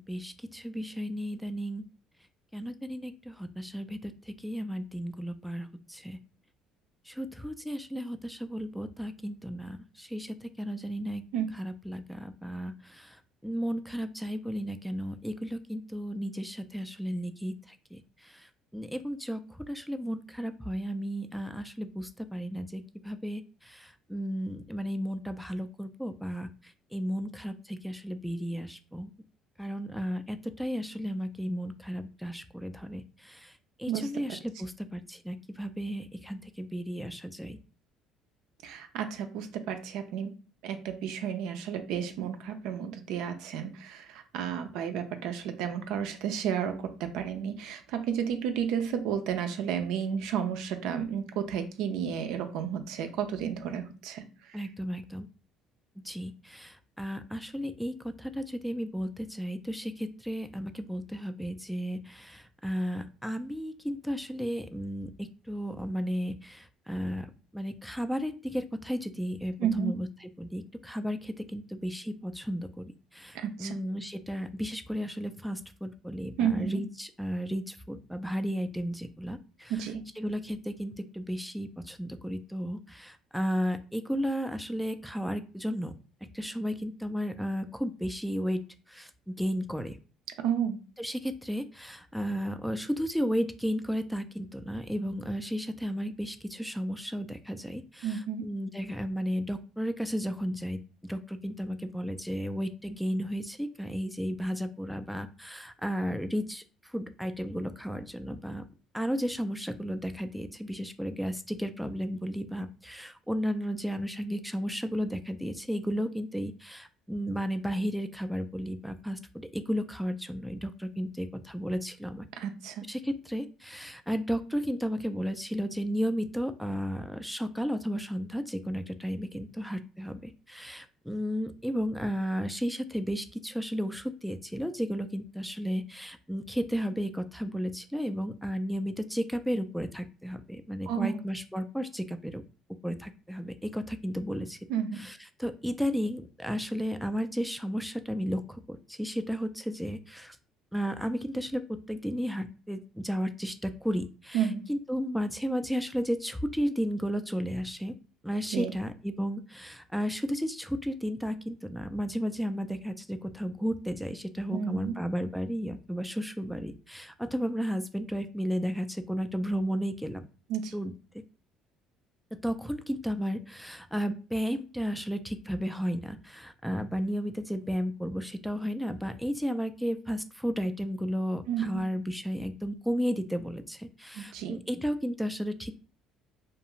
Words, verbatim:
বেশ কিছু বিষয় নিয়ে ইদানিং কেন জানি না একটু হতাশার ভেতর থেকেই আমার দিনগুলো পার হচ্ছে। শুধু যে আসলে হতাশা বলবো তা কিন্তু না। সেই সাথে কেন জানি না একটু হুম, খারাপ লাগা বা মন খারাপ যাই বলি না কেন, এগুলো কিন্তু নিজের সাথে আসলে লেগেই থাকে। উম এবং যখন আসলে মন খারাপ হয় আমি আ আসলে বুঝতে পারি না যে কিভাবে উম মানে এই মনটা ভালো করব বা এই মন খারাপ থেকে আসলে বেরিয়ে আসবো। কারণ আ এতটাই আসলে আমাকে এই মন খারাপ গ্রাস করে ধরে। বুঝতে এইজন্যই আসলে পারছি। বুঝতে পারছি না কিভাবে এখান থেকে বেরিয়ে আসা যায়। আচ্ছা, বুঝতে পারছি আপনি একটা বিষয় নিয়ে আসলে বেশ মন খারাপের মধ্য দিয়ে আছেন। আ বা এই ব্যাপারটা আসলে তেমন কারো সাথে শেয়ারও করতে পারেননি। তো আপনি যদি একটু ডিটেইলস এ বলতেন আসলে মেইন সমস্যাটা উম কোথায়, কি নিয়ে এরকম হচ্ছে? কতদিন ধরে হচ্ছে? একদম, একদম। জি। আ আসলে এই কথাটা যদি আমি বলতে চাই তো সেক্ষেত্রে আমাকে বলতে হবে যে আ আমি কিন্তু আসলে উম একটু অ মানে আ মানে খাবারের দিকের কথাই যদি এ হু, প্রথম হু। অবস্থায় বলি, একটু খাবার খেতে কিন্তু বেশি পছন্দ করি। আচ্ছা। উম সেটা বিশেষ করে আসলে ফাস্ট ফুড বলি হু, বা হু, হু। রিচ আ রিচ ফুড বা ভারী আইটেম যেগুলা, জি। সেগুলা খেতে কিন্তু একটু বেশি পছন্দ করি। তো আ এগুলা আসলে খাওয়ার জন্য একটা সময় কিন্তু আমার আ খুব বেশি ওয়েট গেইন করে। ও! তো সেক্ষেত্রে আ অ শুধু যে ওয়েট গেইন করে তা কিন্তু না এবং আ সেই সাথে আমার বেশ কিছু সমস্যাও দেখা যায়। হু, হু। উম দেখা মানে ডক্টরের কাছে যখন যাই, ডক্টর কিন্তু আমাকে বলে যে ওয়েটটা গেইন হয়েছে কা এই যে এই ভাজাপোড়া বা আ রিচ ফুড আইটেম গুলো খাওয়ার জন্য বা আরো যে সমস্যাগুলো দেখা দিয়েছে বিশেষ করে গ্যাস্ট্রিক এর প্রবলেম বলি বা অন্যান্য যে আনুষঙ্গিক সমস্যাগুলো দেখা দিয়েছে এগুলোও কিন্তু এই উম মানে বাহিরের খাবার বলি বা ফাস্ট ফুড এগুলো খাওয়ার জন্যই ডক্টর কিন্তু এ কথা বলেছিল আমাকে। আচ্ছা। তো সেক্ষেত্রে আ ডক্টর কিন্তু আমাকে বলেছিল যে নিয়মিত আ সকাল অথবা সন্ধ্যা যেকোনো একটা টাইমে কিন্তু হাঁটতে হবে। উম এবং আ সেই সাথে বেশ কিছু আসলে ওষুধ দিয়েছিল যেগুলো কিন্তু আসলে উম খেতে হবে এ কথা বলেছিল এবং আ নিয়মিত চেকআপ এর উপরে থাকতে হবে। মানে ও! কয়েক মাস পর, পর চেকআপ এর উপ উপরে থাকতে হবে। এ কথা কিন্তু বলেছিল। হু, হু। তো ইদানিং আসলে আমার যে সমস্যাটা আমি লক্ষ্য করছি সেটা হচ্ছে যে আ আমি কিন্তু আসলে প্রত্যেকদিনই হাঁটতে যাওয়ার চেষ্টা করি। হুম। কিন্তু মাঝে, মাঝে আসলে যে ছুটির দিনগুলো চলে আসে আ জি। সেটা এবং আ শুধু যে ছুটির দিন তা কিন্তু না। মাঝে, মাঝে আমরা দেখা যাচ্ছে যে কোথাও ঘুরতে যাই। সেটা হোক হুম। আমার বাবার বাড়ি অথবা শ্বশুরবাড়ি অথবা আমরা হাসব্যান্ড ওয়াইফ মিলে দেখা যাচ্ছে কোনো একটা ভ্রমণেই গেলাম জি। ট্যুর দিতে। তো তখন কিন্তু আমার আ ব্যায়ামটা আসলে ঠিকভাবে হয় না। আ বা নিয়মিত যে ব্যায়াম করব সেটাও হয় না। বা এই যে আমাকে ফাস্ট ফুড আইটেম গুলো হুম। খাওয়ার বিষয় একদম কমিয়ে দিতে বলেছে। জি। উম এটাও কিন্তু আসলে ঠিক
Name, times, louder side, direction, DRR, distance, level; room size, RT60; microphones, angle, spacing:
voice 1, 0.1-1.8 2.5-6.2 7.1-11.2 11.5-29.1 29.6-33.5 33.8-37.6 54.5-55.3 56.0-67.3 67.5-79.9 80.2-85.9 86.2-88.6 88.9-90.0 91.0-108.6 108.9-122.3 122.9-142.4 142.8-144.6 145.0-150.4 150.7-157.9 158.2-170.2 170.7-170.9 172.4-185.7, equal, ahead, 9 dB, 0.3 m, -33 dB
voice 2, 33.9-34.4 38.6-40.3 40.6-54.2 54.5-54.6 69.6-70.0 73.3-73.8 76.4-76.8 79.7-80.1 90.4-90.8 98.0-98.4 122.4-122.8 140.9-141.2 144.7-145.1 154.3-154.6 158.5-158.7 164.5-165.0 170.5-170.7 181.5-181.8 184.2-184.6, right 8 dB, 75° right, 7 dB, 0.4 m, -32 dB
2.4 x 2.3 x 3.0 m, 0.35 s
supercardioid pair, 85°, 0 cm